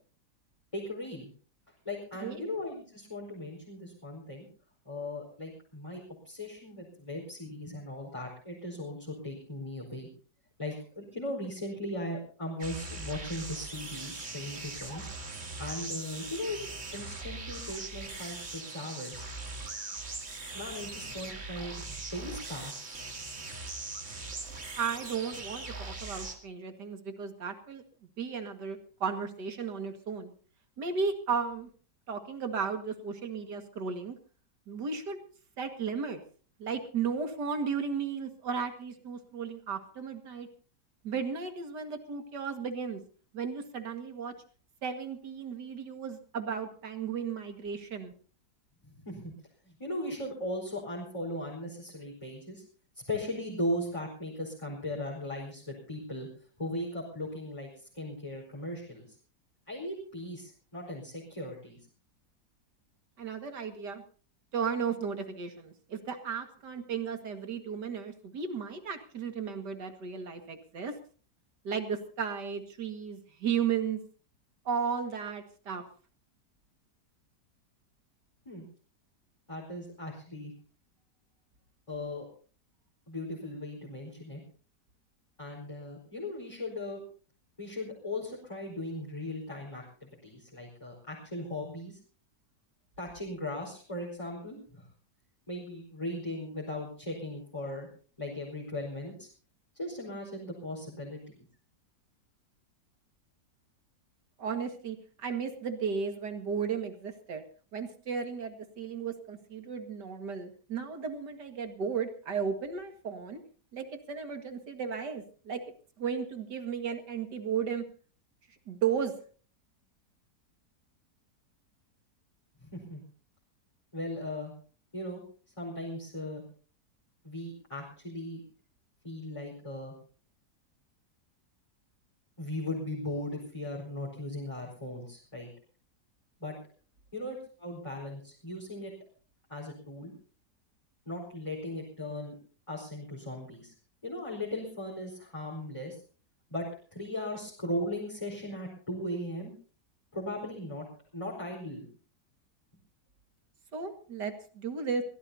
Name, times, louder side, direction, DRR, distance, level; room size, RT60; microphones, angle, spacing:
voice 1, 0.7-1.3 1.8-4.5 4.8-10.1 10.6-15.1 15.6-16.6 16.9-19.3 20.5-22.7 48.9-49.3 49.6-52.6 52.9-56.3 56.6-59.1 59.7-61.8 78.4-78.6 79.5-80.5 81.9-82.3 83.1-84.4 85.4-87.0 87.6-92.0 93.0-94.9 95.5-97.9 98.2-99.3 99.7-101.3 122.6-123.0 123.9-124.5 124.9-125.2 125.6-126.4 127.2-128.4 129.0-129.9 132.4-135.5 136.4-136.6 137.1-138.9 139.5-140.1 141.0-142.3 142.7-143.7 144.0-146.0 146.5-149.5 150.1-150.8 151.1-151.9, left 1 dB, 15° left, -4 dB, 4.7 m, -38 dB
sound 1, 12.6-26.3, right 3 dB, 45° right, 2.6 m, -41 dB
voice 2, 24.7-27.8 28.2-30.3 30.8-31.7 32.1-34.2 34.7-35.2 35.6-36.2 36.6-40.5 41.0-43.0 43.3-44.3 44.8-48.1 63.2-64.0 64.5-70.9 71.6-74.0 74.7-75.8 104.4-107.4 107.7-113.4 113.7-115.6 116.0-117.8 118.7-119.1 153.7-155.0, right 6 dB, 75° right, 6 dB, 2.5 m, -34 dB
24.0 x 17.0 x 2.8 m, 0.42 s
omnidirectional pair, 1.8 m